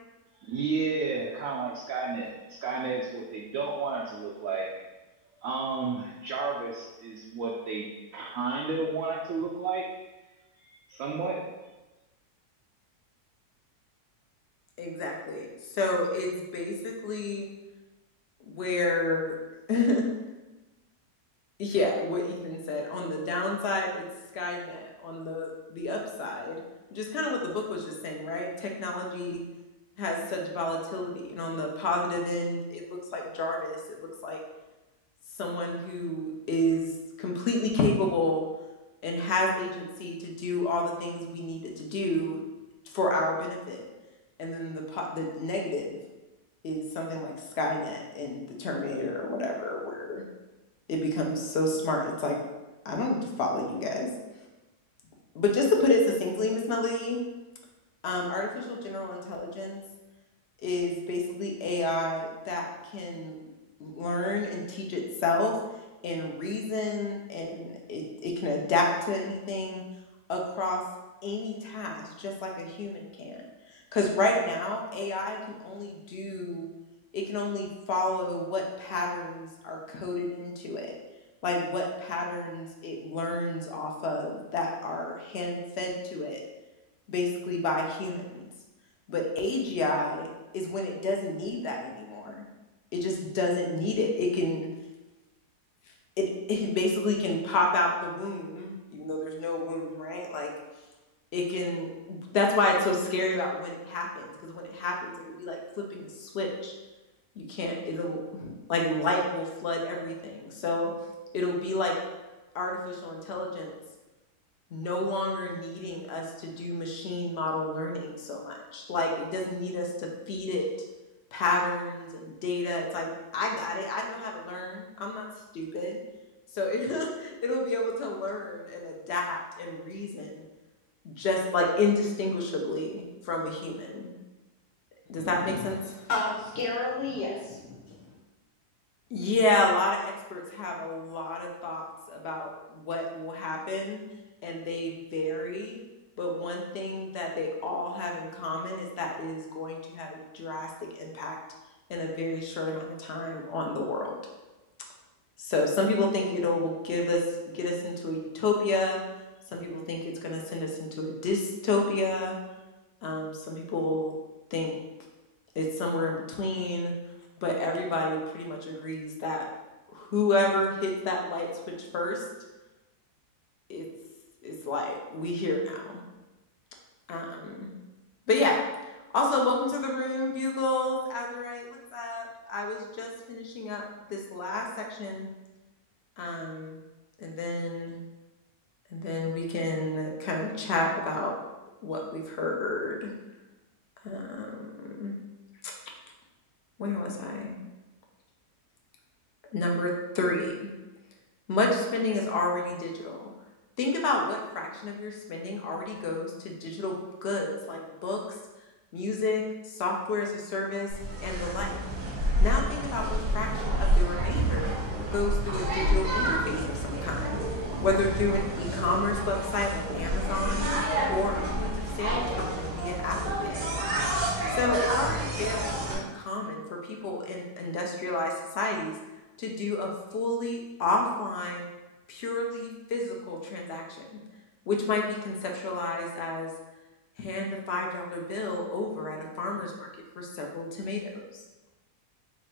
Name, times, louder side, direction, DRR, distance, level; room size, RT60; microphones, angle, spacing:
voice 1, 0.4-4.8 5.3-10.0 10.6-11.6, right 4 dB, 70° right, -2 dB, 0.8 m, -32 dB
voice 2, 14.8-17.5 18.5-19.4 19.7-20.1 21.6-24.0 24.3-26.6 26.9-29.4 30.0-33.8 34.2-34.4 35.4-36.9 37.2-38.4 39.0-42.4 42.9-43.9 44.4-46.0 46.6-50.2 50.9-52.4 52.8-54.1 55.3-57.2 58.0-59.8 60.6-63.4 63.8-65.5 66.0-69.8 70.3-70.8 71.2-73.4 73.7-76.7 77.1-80.9 81.4-86.4 87.1-88.2 89.1-90.3 90.5-92.3 92.9-94.7 96.2-100.5 101.3-106.7 107.4-110.9 111.3-111.9 112.5-113.7 114.7-120.7 121.3-125.3 125.5-126.0 126.5-130.4 131.0-134.1 135.1-135.8 139.1-144.0 144.4-145.8 146.2-151.4 151.9-154.2 155.4-159.0 159.5-162.4 163.0-164.1 164.5-164.8 165.6-166.9 167.4-169.4 169.9-172.2 173.7-173.9 174.4-175.9 177.1-177.7 178.3-178.6 178.9-183.8 184.1-185.3 186.2-186.8 187.2-187.9 188.9-191.3 191.8-193.1 194.0-195.1 195.6-195.7 196.8-197.6 199.5-200.7 201.5-203.3 203.8-208.2 208.9-210.9 211.2-211.8 212.4-214.7 215.1-217.4 217.8-220.7 221.1-221.7 222.0-223.6 224.5-228.9 229.4-231.7 232.1-234.2 234.7-236.5 237.2-239.9 240.2-241.2, left 2 dB, 55° left, 1 dB, 0.7 m, -30 dB
voice 3, 135.2-138.1, left 3 dB, 90° left, -4 dB, 1.5 m, -33 dB
sound 1, 210.9-225.9, equal, 90° right, 1.7 m, -29 dB
4.2 x 2.5 x 4.3 m, 1.1 s
omnidirectional pair, 1.7 m